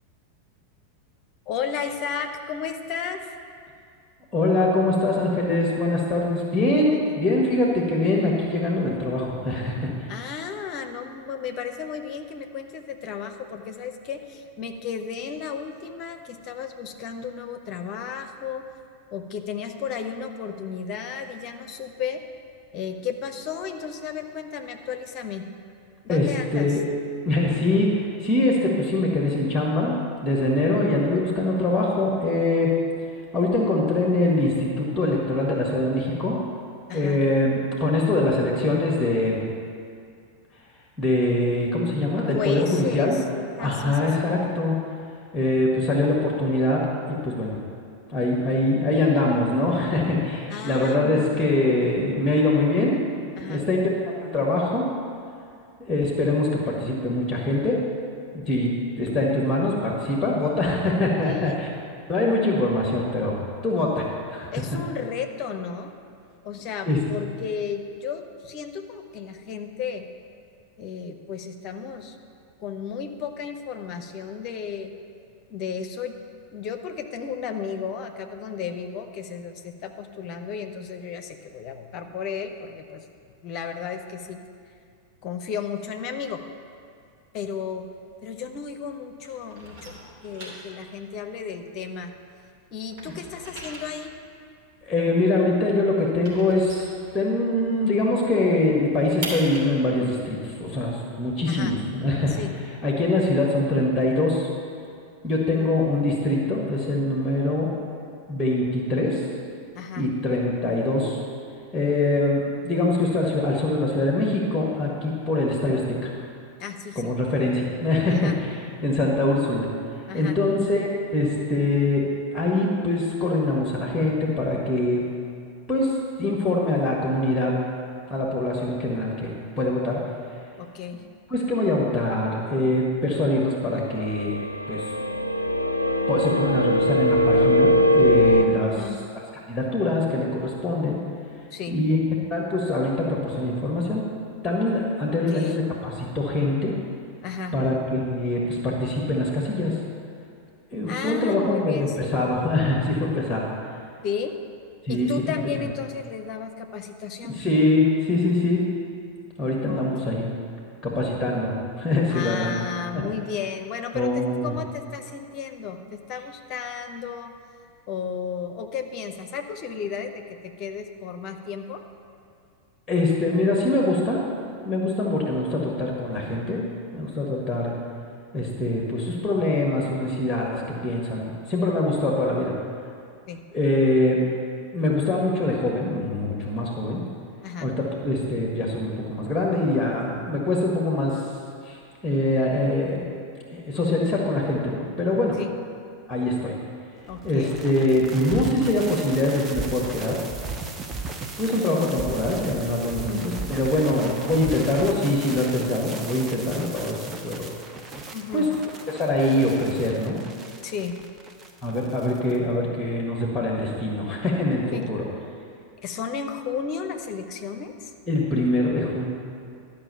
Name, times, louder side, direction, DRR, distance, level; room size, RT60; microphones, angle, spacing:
voice 1, 1.5-3.3 6.9-7.2 10.1-18.7 19.1-22.2 22.7-25.5 26.0-26.7 36.9-37.2 42.3-44.3 50.5-51.6 53.4-53.7 61.2-61.6 64.5-65.9 66.4-70.1 70.8-72.2 72.6-74.9 75.5-76.2 76.5-83.1 83.4-84.4 85.2-86.4 87.3-87.9 88.2-92.1 92.7-94.1 101.5-101.8 102.3-102.5 105.5-105.8 109.8-110.1 116.6-117.1 118.1-118.4 120.1-120.4 130.6-131.0 138.6-139.0 141.5-141.8 145.0-145.6 147.2-147.5 150.9-152.2 154.0-154.3 154.9-157.4 159.7-160.2 162.1-167.3 167.9-171.8 183.3-183.4 187.4-187.7 195.4-195.5 197.1-197.8 203.1-203.3 208.1-208.5 210.6-211.0 214.7-214.9 215.8-217.9, left 7 dB, 40° left, 7 dB, 0.8 m, -33 dB
voice 2, 4.3-10.1 26.1-26.8 27.2-30.0 30.2-32.7 33.3-36.4 36.9-39.4 41.0-43.2 43.6-44.8 45.3-46.8 47.1-47.6 48.1-53.0 53.5-53.8 54.2-54.9 55.8-57.8 58.3-58.7 59.0-61.7 62.1-63.4 63.6-64.5 66.9-67.0 94.8-96.9 97.1-102.4 102.8-104.5 105.2-107.7 108.3-109.2 110.0-111.2 111.7-116.1 116.9-119.7 120.1-120.9 121.1-122.0 122.3-125.0 125.7-125.9 126.2-127.5 128.1-129.3 129.6-130.0 131.3-134.3 134.7-134.9 136.1-138.7 139.1-139.2 139.5-141.0 141.7-142.0 142.3-144.0 144.4-146.7 147.5-149.8 150.7-153.7 154.8-155.1 155.6-155.7 157.2-158.6 159.4-160.2 160.8-162.6 162.9-163.0 163.9-164.5 172.9-174.2 174.6-176.6 176.9-177.7 178.3-182.5 183.5-184.2 184.7-187.0 187.6-187.7 188.0-191.2 191.6-191.8 192.0-193.1 193.5-195.4 196.1-196.5 197.2-200.2 201.4-203.2 203.5-207.5 208.3-208.4 208.9-210.2 211.6-215.0 218.1-219.0, left 2 dB, 10° left, -2 dB, 1.7 m, -23 dB
sound 1, 87.5-88.9 89.2-92.4 92.7-97.7 98.0-98.1 98.4-102.2, right 1 dB, 50° right, 2.9 m, -40 dB
sound 2, 133.9-138.4, left 1 dB, 90° left, 0.5 m, -20 dB
sound 3, 197.1-212.4, right 3 dB, 20° right, 0.9 m, -37 dB
12.0 x 5.4 x 6.9 m, 2.3 s
figure-of-eight pair, 90°, 0 cm